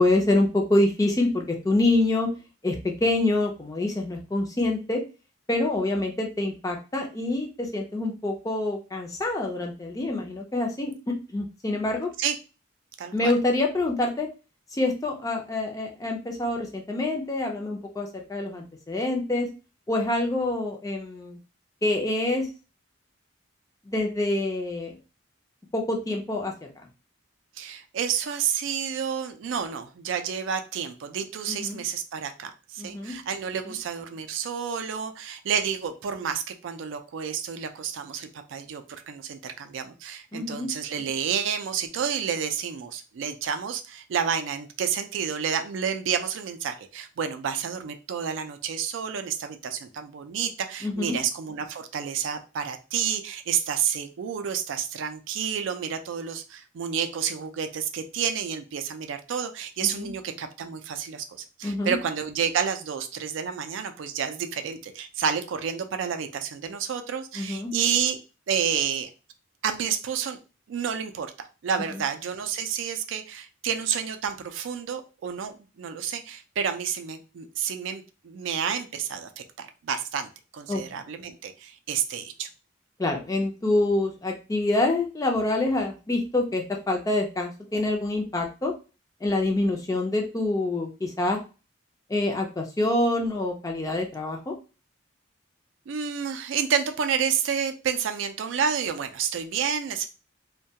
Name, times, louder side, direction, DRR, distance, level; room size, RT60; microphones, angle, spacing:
voice 1, 0.0-2.3 2.6-5.0 5.5-12.1 13.1-14.3 14.8-19.5 19.9-21.4 21.8-22.5 23.9-25.0 25.7-26.5 31.5-31.8 32.8-33.2 33.7-33.8 40.3-40.7 50.8-51.2 60.0-60.1 61.6-61.9 67.4-67.7 80.7-80.8 83.0-88.7 89.2-91.4 92.1-94.5, left 2 dB, 15° left, 2 dB, 0.4 m, -26 dB
voice 2, 13.0-13.3 27.6-68.2 68.5-69.1 69.6-70.4 70.7-82.5 95.9-100.1, right 7 dB, 70° right, 8 dB, 0.3 m, -30 dB
2.2 x 2.2 x 2.7 m, 0.32 s
head